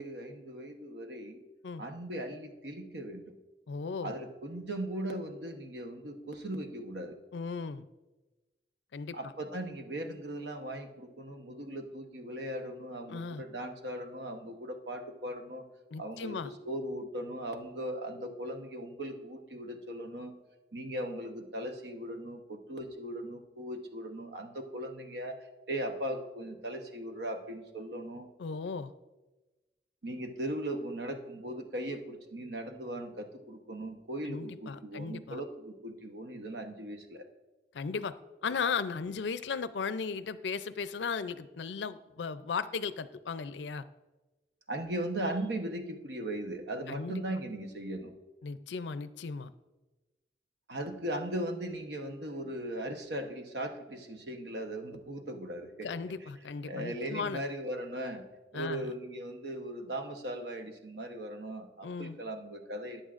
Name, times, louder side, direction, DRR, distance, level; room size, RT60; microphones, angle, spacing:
voice 1, 0.0-1.4 1.8-3.4 4.0-7.2 9.1-15.6 16.0-20.3 20.7-28.3 30.0-37.3 44.7-48.1 50.7-55.9 56.6-58.2 58.5-63.0, right 1 dB, 75° right, 5 dB, 1.0 m, -38 dB
voice 2, 3.7-4.1 7.3-7.9 8.9-9.2 13.1-13.4 15.9-16.5 28.4-28.9 34.3-35.4 37.7-38.1 38.4-43.9 46.9-47.1 48.4-49.5 55.8-57.4 58.5-58.8 61.8-62.2, left 5 dB, 80° left, 14 dB, 0.4 m, -36 dB
14.5 x 9.9 x 2.5 m, 1.1 s
head